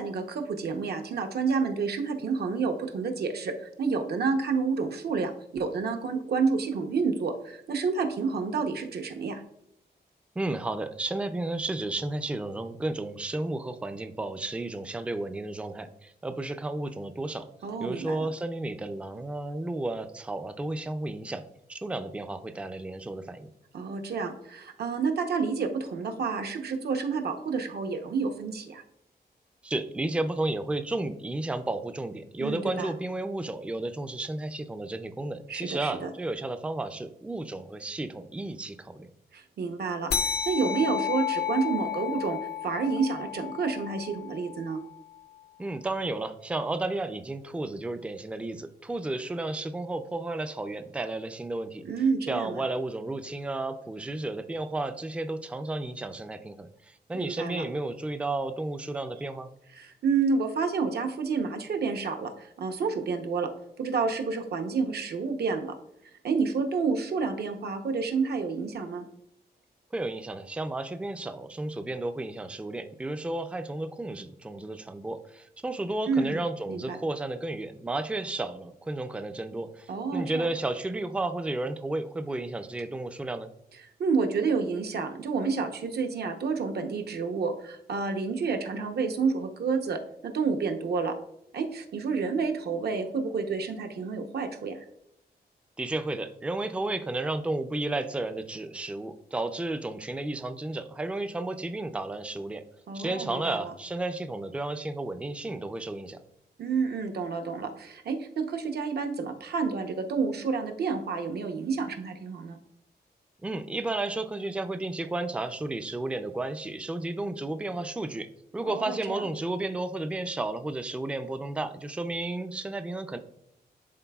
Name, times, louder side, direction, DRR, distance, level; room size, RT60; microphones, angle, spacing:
voice 1, 0.0-9.4 17.6-18.3 23.7-28.8 32.4-32.9 35.5-36.1 39.3-44.8 51.8-52.6 57.1-57.6 59.7-63.5 63.8-65.8 66.2-69.1 76.1-76.4 76.7-77.0 79.9-80.5 84.0-91.2 91.5-94.8 102.9-103.7 106.6-112.6 118.6-119.2, right 5 dB, 70° right, 5 dB, 0.8 m, -29 dB
voice 2, 10.4-17.5 17.8-21.4 21.7-23.5 29.6-39.1 45.6-51.8 52.3-59.5 69.9-83.5 95.8-102.6 102.9-106.2 113.4-123.2, right 2 dB, 5° right, 9 dB, 0.3 m, -33 dB
sound 1, 40.1-45.0, left 8 dB, 75° left, 0.6 m, -32 dB
11.0 x 4.1 x 2.3 m, 0.75 s
wide cardioid pair, 140°, 17 cm